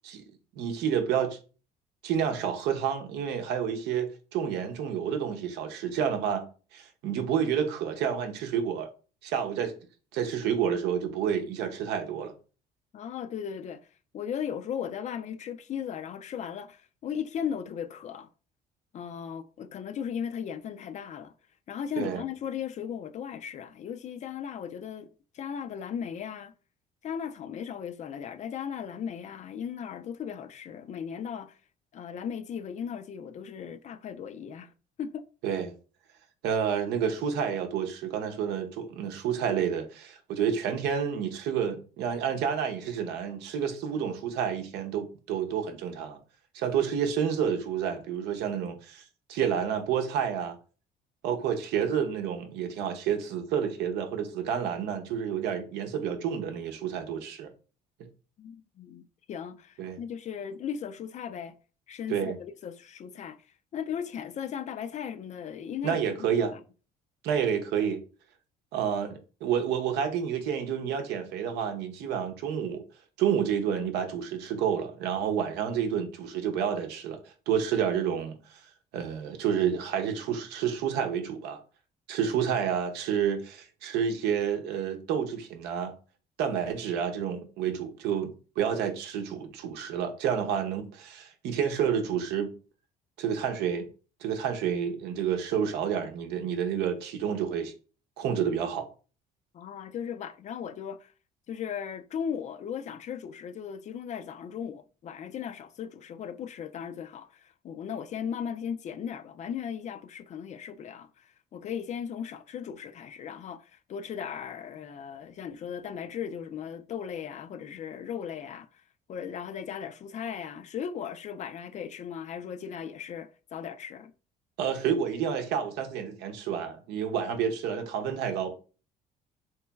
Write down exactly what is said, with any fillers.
记你记得不要尽量少喝汤，因为还有一些重盐重油的东西少吃。这样的话，你就不会觉得渴。这样的话，你吃水果，下午在在吃水果的时候就不会一下吃太多了。哦，对对对，我觉得有时候我在外面一吃披萨，然后吃完了，我一天都特别渴。嗯、可能就是因为它盐分太大了。然后像你刚对，才说这些水果，我都爱吃啊，尤其加拿大，我觉得加拿大的蓝莓呀、加拿大草莓稍微酸了点儿，但加拿大蓝莓啊、樱桃儿都特别好吃。每年到呃蓝莓季和樱桃季，我都是大快朵颐呀。对，呃，那个蔬菜要多吃。刚才说的蔬那蔬菜类的，我觉得全天你吃个，按按加拿大饮食指南，吃个四五种蔬菜一天都都都很正常。像多吃一些深色的蔬菜，比如说像那种芥蓝啊、菠菜啊，包括茄子那种也挺好，茄紫色的茄子或者紫甘蓝呢，就是有点颜色比较重的那些蔬菜多吃。行，那对就是绿色蔬菜呗，深色的对，绿色蔬菜。那比如浅色，像大白菜什么的，应该那也可以也可以啊，吧？那也可以。呃，我我我还给你一个建议，就是你要减肥的话，你基本上中午中午这一顿你把主食吃够了，然后晚上这一顿主食就不要再吃了，多吃点儿这种，呃，就是还是出吃蔬菜为主吧，吃蔬菜呀、吃吃一些呃豆制品呐、蛋白质啊这种为主，就不要再吃主主食了。这样的话，能一天摄入的主食，这个碳水这个碳水嗯这个摄入少点儿，你的你的那个体重就会控制的比较好。啊，就是晚上我就就是中午如果想吃主食，就集中在早上、中午，晚上尽量少吃主食或者不吃，当然最好。我那我先慢慢的先减点儿吧，完全一下不吃可能也受不了。我可以先从少吃主食开始，然后多吃点儿呃，像你说的蛋白质，就是什么豆类啊，或者是肉类啊，或者然后再加点儿蔬菜呀、水果是晚上还可以吃吗？还是说尽量也是早点儿吃？呃，水果一定要在下午三四点之前吃完，你晚上别吃了，那糖分太高。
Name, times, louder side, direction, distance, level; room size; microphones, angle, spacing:
voice 1, 0.6-1.4 2.0-6.5 6.7-8.9 9.2-9.7 10.1-12.3 22.0-22.2 35.4-35.7 36.4-46.2 46.5-49.0 49.3-50.6 51.2-57.5 59.8-60.0 62.1-62.4 65.8-66.5 67.2-68.0 68.7-72.8 73.2-77.2 77.5-78.6 78.9-81.6 82.1-85.9 86.4-92.5 93.2-93.9 94.2-97.7 98.2-98.9 124.6-128.5, right 8 dB, 85° right, 0.7 m, -29 dB
voice 2, 12.9-13.8 14.1-18.3 18.9-21.3 21.7-25.1 25.3-26.5 27.0-31.6 31.9-34.7 35.0-35.2 58.4-61.5 61.9-63.4 63.7-66.0 66.5-66.6 99.5-101.1 101.5-118.8 119.1-124.1, left 8 dB, 45° left, 0.4 m, -37 dB
3.2 x 2.9 x 3.4 m
cardioid pair, 110°, 17 cm